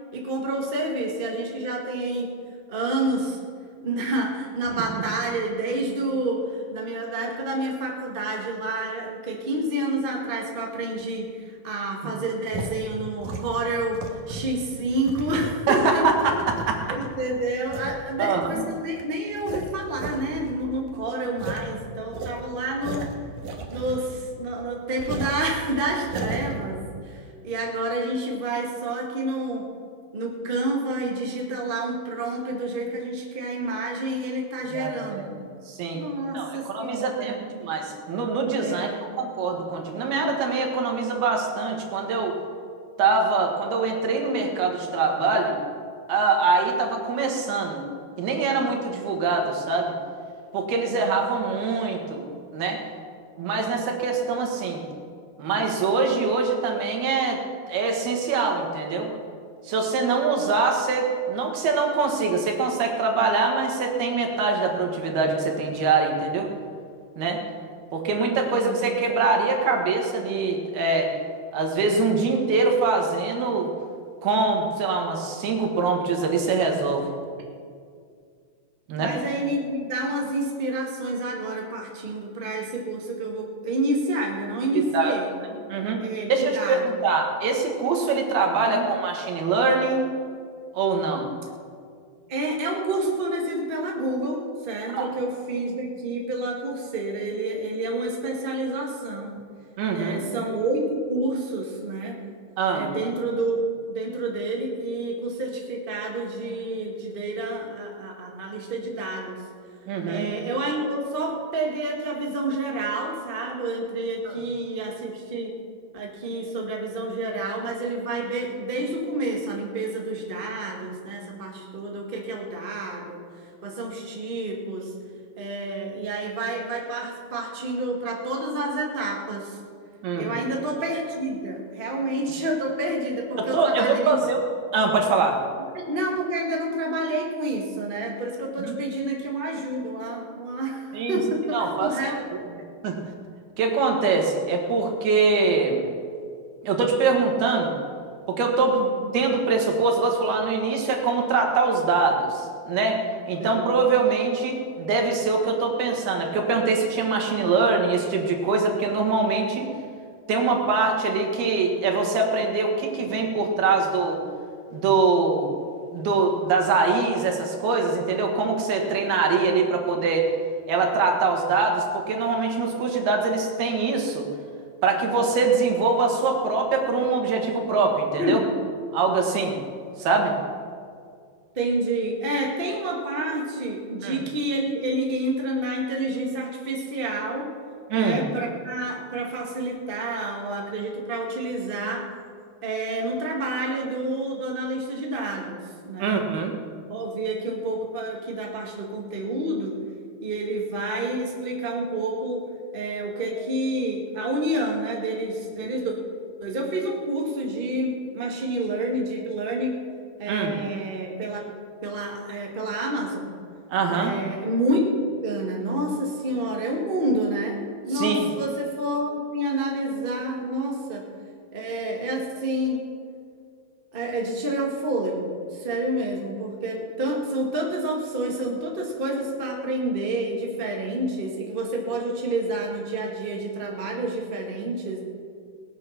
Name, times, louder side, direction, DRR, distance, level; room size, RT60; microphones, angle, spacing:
voice 1, 0.1-2.3 2.7-3.4 3.8-14.0 14.3-16.1 16.9-23.1 23.7-29.6 30.1-35.3 35.9-37.4 38.6-39.0 50.8-51.2 68.5-68.8 79.0-85.3 86.0-86.9 88.7-88.9 92.3-99.3 99.9-102.2 102.7-103.6 103.9-109.4 110.1-115.5 115.9-123.2 123.6-124.9 125.4-129.6 130.1-134.2 135.7-142.2 148.7-148.9 153.4-153.6 178.2-178.5 181.5-187.5 187.9-192.1 192.6-196.2 196.9-199.8 200.2-202.4 202.7-205.9 206.4-209.8 210.2-211.4 211.8-213.3 213.9-221.0 221.5-222.8 223.9-235.0, right 1 dB, 35° right, 0 dB, 0.8 m, -28 dB
sound 1, 12.5-12.7 13.2-14.6 15.0-17.0 17.7-18.0 18.4-18.5 18.9-19.0 19.4-20.2 20.5-20.6 20.9-21.0 21.4-21.6 22.1-24.2 24.5-24.6 25.0-25.4 26.0-26.6, right 3 dB, 70° right, 2.9 m, -33 dB
voice 2, 15.7-16.8 18.2-18.6 34.7-35.3 35.7-36.0 36.3-37.4 37.6-38.9 39.2-42.4 43.0-45.6 46.1-47.9 48.2-50.0 50.5-52.3 52.5-52.8 53.4-54.9 55.4-57.4 57.7-59.1 59.7-66.5 67.2-67.4 67.9-71.1 71.5-73.7 74.2-77.1 78.9-79.1 84.8-85.1 85.7-86.0 86.3-90.1 90.7-91.3 94.9-95.1 99.8-100.3 102.6-102.9 109.9-110.3 114.3-114.4 130.0-130.3 133.4-134.4 134.7-135.4 138.6-138.7 140.9-141.2 141.5-141.9 142.8-143.0 143.6-145.8 146.6-147.7 148.3-148.8 149.1-159.7 160.3-164.2 164.7-165.5 165.9-170.3 170.7-174.3 174.8-178.4 178.9-179.6 180.0-180.3 184.0-184.2 187.9-188.2 196.0-196.5 210.3-210.5 213.7-214.1 218.0-218.3, right 4 dB, 90° right, 2 dB, 3.6 m, -23 dB
19.0 x 9.1 x 5.9 m, 2.2 s
omnidirectional pair, 4.3 m